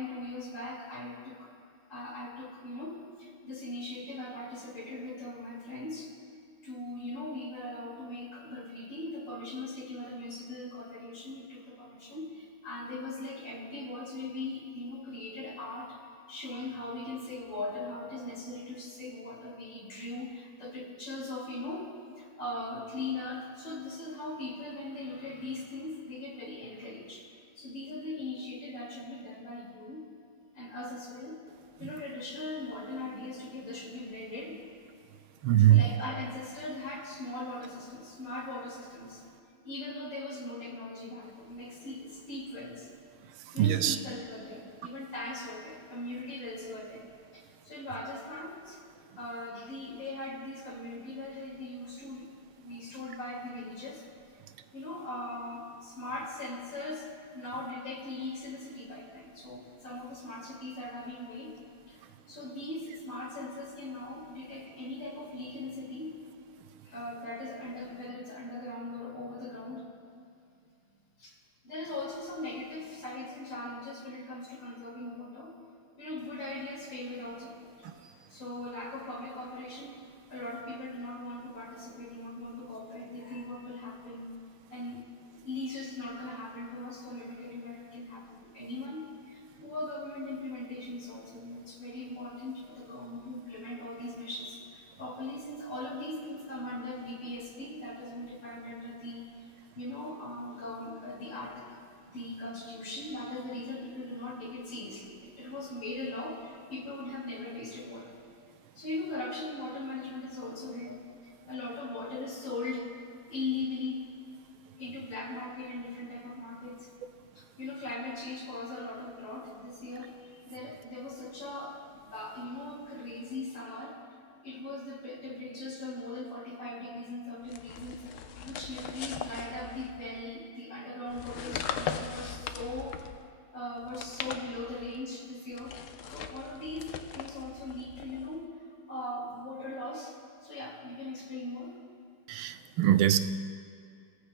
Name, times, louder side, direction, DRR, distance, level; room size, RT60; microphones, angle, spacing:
voice 1, 0.0-1.5 1.9-6.1 6.6-16.0 16.3-27.3 27.6-30.1 30.5-31.4 31.8-34.6 35.6-39.2 39.6-42.9 43.5-48.8 49.2-52.3 52.6-54.0 54.7-61.6 61.9-62.0 62.3-66.2 66.8-69.9 71.2-71.4 71.6-75.6 76.0-80.0 80.3-84.4 84.7-101.8 102.0-108.2 108.7-112.9 113.3-114.1 114.8-116.9 117.4-124.0 124.4-133.0 133.5-135.8 136.1-138.5 138.9-140.1 140.4-141.8, left 2 dB, 60° left, -1 dB, 2.9 m, -40 dB
voice 2, 35.4-35.9 43.6-44.0 77.8-77.9 142.3-143.2, right 12 dB, 80° right, 10 dB, 1.3 m, -23 dB
sound 1, 127.5-130.2 131.1-133.3 133.8-135.0 135.5-138.4, left 8 dB, 80° left, 1.5 m, -40 dB
19.5 x 14.5 x 2.2 m, 2.5 s
omnidirectional pair, 2.3 m